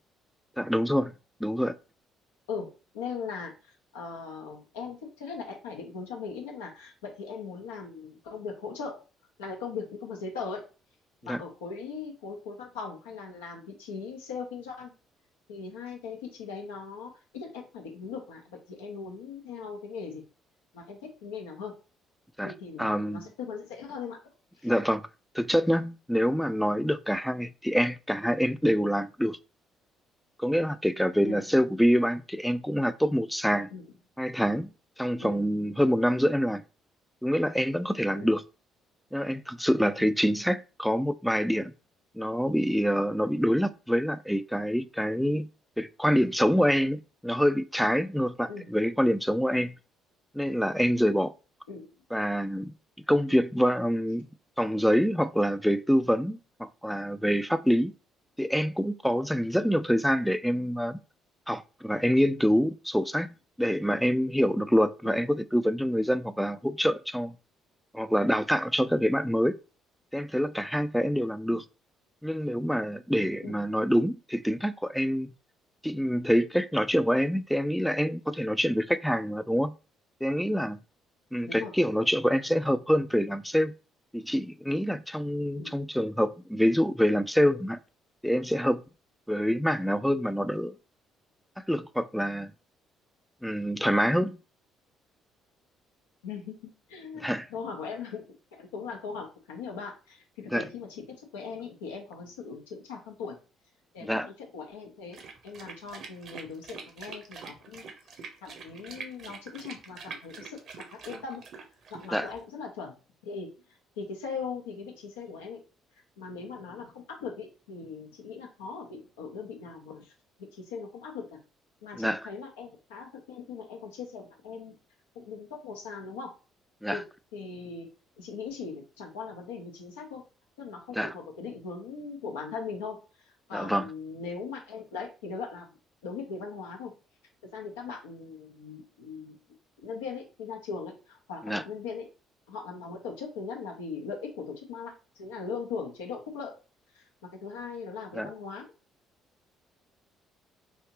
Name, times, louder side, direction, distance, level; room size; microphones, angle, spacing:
voice 1, 0.6-1.1 1.4-1.8 11.2-11.4 22.4-22.5 22.8-23.2 24.6-25.0 25.3-29.4 30.4-33.7 34.2-34.7 35.0-36.6 37.2-38.4 39.1-41.7 42.1-45.5 45.8-49.8 50.3-51.3 52.1-52.7 53.1-54.3 54.6-57.9 58.4-61.0 61.5-67.3 67.9-69.6 70.1-71.6 72.2-75.3 75.8-79.7 80.2-80.8 81.3-83.7 84.1-87.8 88.2-88.8 89.3-90.8 91.6-92.5 93.4-94.4 97.2-97.5 100.5-100.6 104.0-104.3 112.1-112.3 121.9-122.2 126.8-127.0 130.9-131.1 133.5-133.9 141.4-141.6 148.1-148.3, equal, ahead, 0.3 m, -26 dB
voice 2, 2.9-3.5 3.9-9.0 9.4-10.6 11.2-14.9 15.5-20.2 20.7-21.7 22.4-24.2 31.2-31.4 33.7-33.8 35.2-35.4 38.1-38.3 40.0-40.1 48.5-48.7 51.7-51.9 53.3-53.4 59.6-59.7 65.0-65.2 73.4-73.5 81.5-81.7 85.6-85.7 96.2-98.2 98.5-101.0 101.3-103.4 103.9-107.8 108.4-110.6 110.9-111.4 111.9-112.9 113.2-113.5 114.0-115.6 116.2-120.1 120.5-121.4 121.8-124.8 125.1-126.3 126.9-127.0 127.3-127.9 128.2-130.2 130.6-133.0 133.5-135.7 136.0-136.9 137.5-139.4 139.8-142.1 142.5-146.6 146.9-147.0 147.4-148.7, left 5 dB, 75° left, 0.7 m, -39 dB
Large Dog Drinking, 105.1-112.4, right 5 dB, 55° right, 0.7 m, -44 dB
3.2 x 2.8 x 2.9 m
figure-of-eight pair, 50°, 0 cm